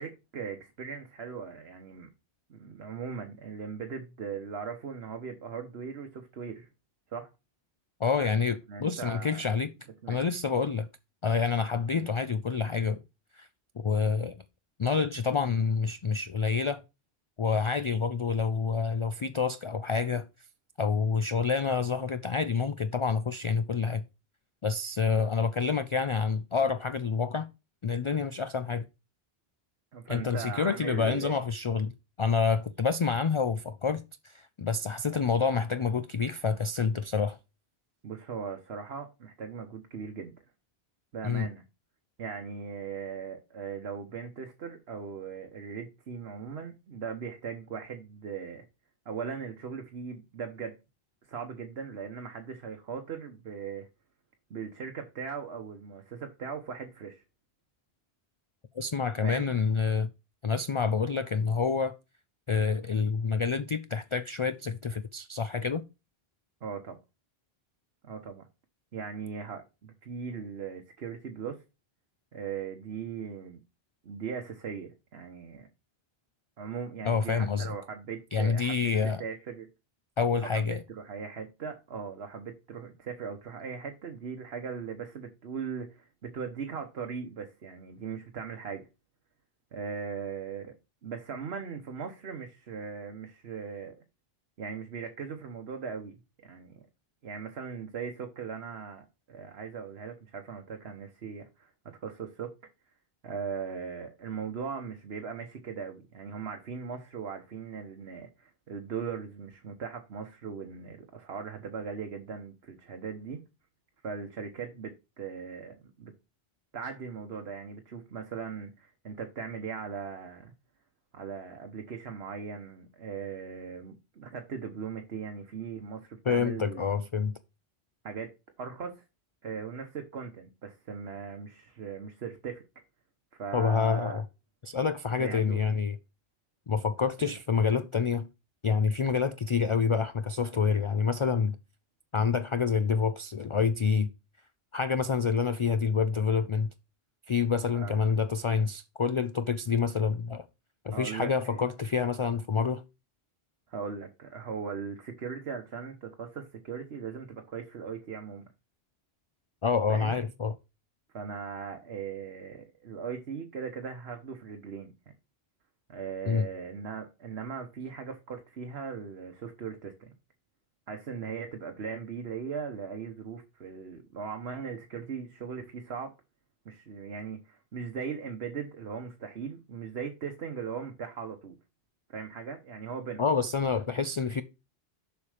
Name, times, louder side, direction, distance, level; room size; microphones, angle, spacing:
voice 1, 0.0-2.1 2.5-6.7 7.1-7.3 8.7-9.4 10.0-10.2 11.9-12.1 25.1-25.3 29.9-31.4 38.0-40.3 41.1-41.6 42.2-48.6 49.0-50.8 51.3-53.9 54.5-57.2 59.2-59.5 66.6-67.0 68.0-68.4 68.9-71.6 72.3-73.6 74.0-75.7 76.6-79.7 80.4-88.9 89.7-90.7 91.0-94.0 94.6-96.2 96.4-96.8 97.2-102.5 103.2-113.4 114.0-116.1 116.7-120.5 121.1-126.9 128.0-129.0 129.4-132.6 133.3-134.2 135.2-135.7 137.2-137.4 147.7-148.1 150.9-151.7 153.7-158.4 159.9-160.2 161.1-164.9 165.9-170.1 170.9-176.1 176.6-181.6 182.1-183.2, right 6 dB, 90° right, 1.3 m, -39 dB
voice 2, 8.0-9.7 10.1-10.9 11.2-13.0 13.4-13.5 13.8-14.4 14.8-16.8 17.4-20.3 20.8-24.1 24.6-27.5 27.8-28.9 30.1-31.9 32.2-37.4 41.2-41.5 58.8-60.1 60.4-61.9 62.5-65.8 77.0-77.7 78.3-79.2 80.2-80.8 126.3-127.4 133.5-134.3 134.6-136.0 136.7-138.3 138.6-141.6 142.1-144.1 144.7-146.7 147.3-150.4 150.8-152.8 159.6-160.6 166.3-166.5 183.2-184.4, left 5 dB, 50° left, 0.3 m, -28 dB
7.0 x 5.2 x 4.9 m
omnidirectional pair, 1.0 m